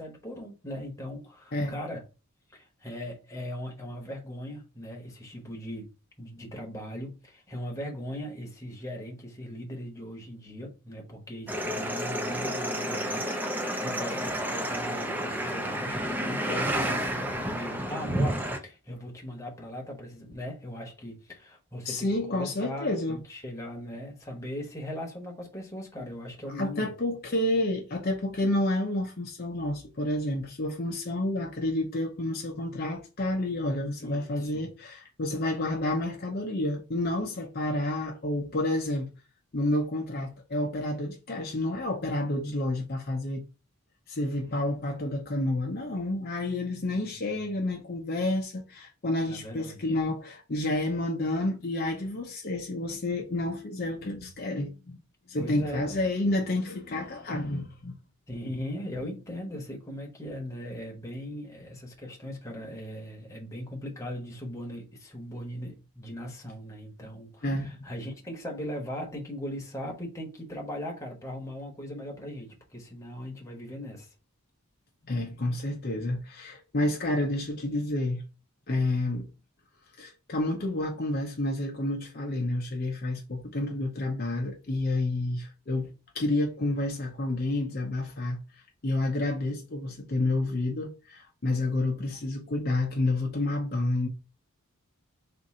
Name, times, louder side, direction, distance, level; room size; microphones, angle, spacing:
voice 1, 0.0-2.0 2.5-5.9 6.2-26.9 34.0-34.7 46.9-47.5 49.3-49.9 55.4-55.8 58.3-74.1, equal, 15° left, 1.0 m, -39 dB
sound 1, 11.5-18.6, right 1 dB, 10° right, 0.5 m, -30 dB
voice 2, 21.9-23.2 26.5-39.1 39.5-43.4 44.1-55.0 55.3-58.0 67.4-67.8 75.0-78.2 78.7-79.3 80.0-88.4 88.8-94.1, left 1 dB, 45° left, 0.6 m, -29 dB
3.7 x 2.6 x 4.1 m
head